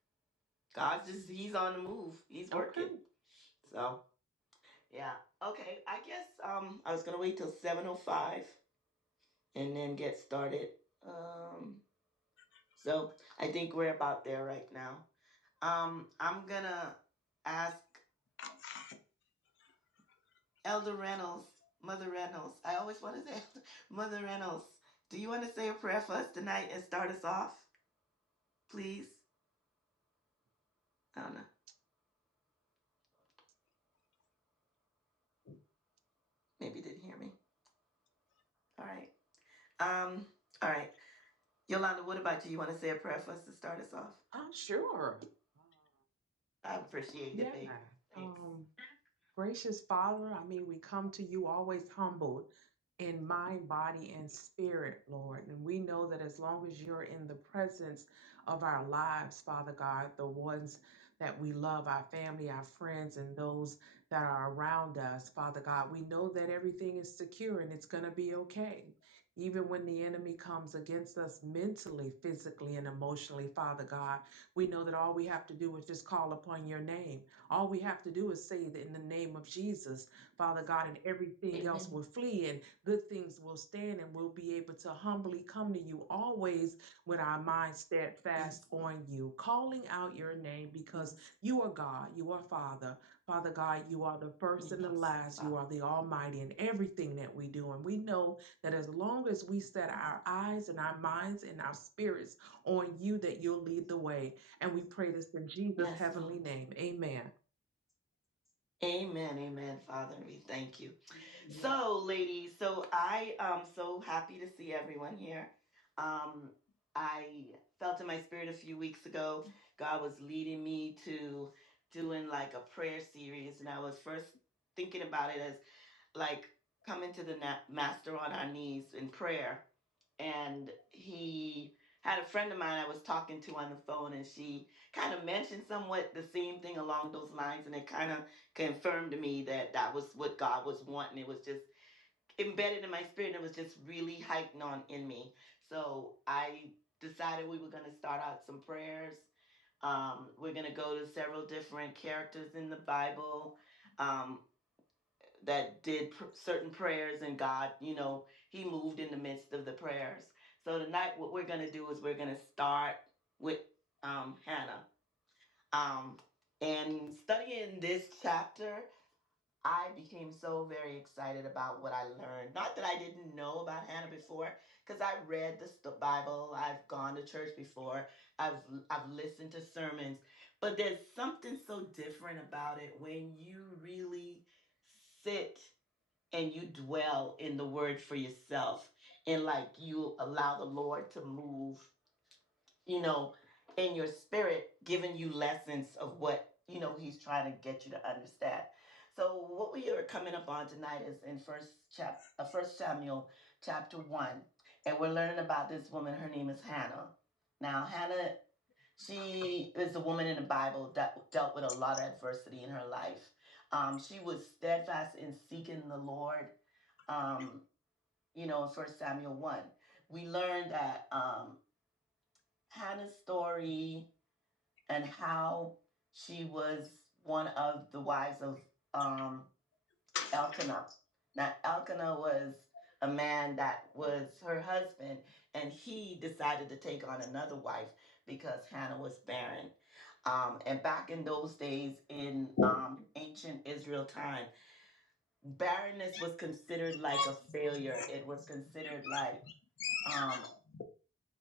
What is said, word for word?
God's just, he's on the move. He's working. Okay. So, yeah. Okay, I guess um, I was going to wait till seven oh five and then get started. Um, so, I think we're about there right now. Um, I'm going to ask Elder Reynolds, Mother Reynolds. I always want to say Mother Reynolds. Do you want to say a prayer for us tonight and start us off? Please. I don't know. Maybe you didn't hear me. All right. Um, all right. Yolanda, what about you? You want to say a prayer for us to start us off? Oh, sure. I appreciate it, baby. Um, gracious Father, I mean, we come to you always humbled in mind, body, and spirit, Lord. And we know that as long as you're in the presence of our lives, Father God, the ones that we love, our family, our friends, and those that are around us, Father God, we know that everything is secure and it's going to be okay. Even when the enemy comes against us mentally, physically, and emotionally, Father God, we know that all we have to do is just call upon your name. All we have to do is say that in the name of Jesus, Father God, and everything else Amen. Will flee and good things will stand, and we'll be able to humbly come to you always with our mind steadfast Yes, Lord. on you, calling out your name because Yes. you are God, you are Father. Father God, you are the first and the Yes, last, you Father. are the Almighty in everything that we do. And we know that as long as we set our eyes and our minds and our spirits on you, that you'll lead the way. And we pray this in Jesus' Yes, heavenly Lord. name. Amen. Amen, amen, Father. We thank you. So, ladies, so I am so happy to see everyone here. Um, I felt in my spirit a few weeks ago, God was leading me to doing like a prayer series, and I was first thinking about it as like coming to the na- master on our knees in prayer. And he had a friend of mine I was talking to on the phone, and she kind of mentioned somewhat the same thing along those lines, and it kind of confirmed to me that that was what God was wanting. It was just embedded in my spirit, and it was just really heightened on in me. So I decided we were going to start out some prayers. Um, we're going to go to several different characters in the Bible um, that did pr- certain prayers, and God, you know, he moved in the midst of the prayers. So tonight what we're going to do is we're going to start with um, Hannah. Um, and studying this chapter, I became so very excited about what I learned. Not that I didn't know about Hannah before, because I read the st- Bible, I've gone to church before, I've I've listened to sermons, but there's something so different about it when you really sit and you dwell in the word for yourself, and like you allow the Lord to move, you know, in your spirit, giving you lessons of what, you know, he's trying to get you to understand. So what we are coming up on tonight is in First chap, uh, First Samuel chapter one, and we're learning about this woman. Her name is Hannah. Now, Hannah, she is a woman in the Bible that dealt with a lot of adversity in her life. Um, she was steadfast in seeking the Lord. Um, you know, in First Samuel one, we learned that um, Hannah's story and how she was one of the wives of um, Elkanah. Now, Elkanah was a man that was her husband, and he decided to take on another wife because Hannah was barren. Um, and back in those days, in um, ancient Israel time, barrenness was considered like a failure. It was considered like um,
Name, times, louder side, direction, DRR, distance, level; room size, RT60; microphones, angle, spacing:
voice 1, 0.7-2.9 3.4-3.9 4.6-8.5 9.5-10.7 11.0-11.8 12.8-15.0 15.6-16.9 17.4-17.7 20.6-21.5 21.8-24.6 25.1-27.6 28.7-29.1 31.1-31.5 36.6-37.3 38.8-39.1 39.8-40.3 40.6-41.2 41.7-44.1 46.6-47.7 48.1-48.3 48.8-48.9 81.5-82.0 88.4-88.5 90.9-91.1 94.6-94.7 95.4-95.5 105.8-106.3 108.8-115.5 116.0-116.5 116.9-121.5 121.9-124.3 124.8-126.4 126.9-129.6 130.2-131.7 132.0-142.0 142.4-146.7 147.0-149.2 149.8-154.4 155.4-162.9 163.4-163.6 164.0-164.8 165.7-166.2 166.6-168.9 169.6-184.4 185.2-185.7 186.3-191.9 192.9-193.3 193.8-196.4 196.7-207.1 207.6-208.3 209.0-216.5 217.1-217.6 218.4-221.5 222.7-224.0 224.9-225.7 226.1-226.9 227.2-228.6 228.9-229.5 230.3-230.8 231.4-232.6 233.0-242.9 243.2-244.9 245.4-247.2 247.5-249.4 250.1-250.4, equal, ahead, -1 dB, 0.5 m, -40 dB
voice 2, 2.5-3.0 44.3-45.3 47.3-48.7 49.4-52.4 53.0-107.3, right 5 dB, 75° right, 9 dB, 0.4 m, -38 dB
voice 3, 18.4-19.0 35.5-35.6 99.9-100.0 111.1-111.7 119.4-119.5 153.4-153.5 209.2-209.5 230.1-230.7 242.6-242.8 246.1-246.2 246.9-247.3 247.6-248.1 248.6-249.2 249.8-250.8, left 5 dB, 60° left, 8 dB, 0.4 m, -39 dB
3.3 x 2.3 x 2.6 m, 0.35 s
head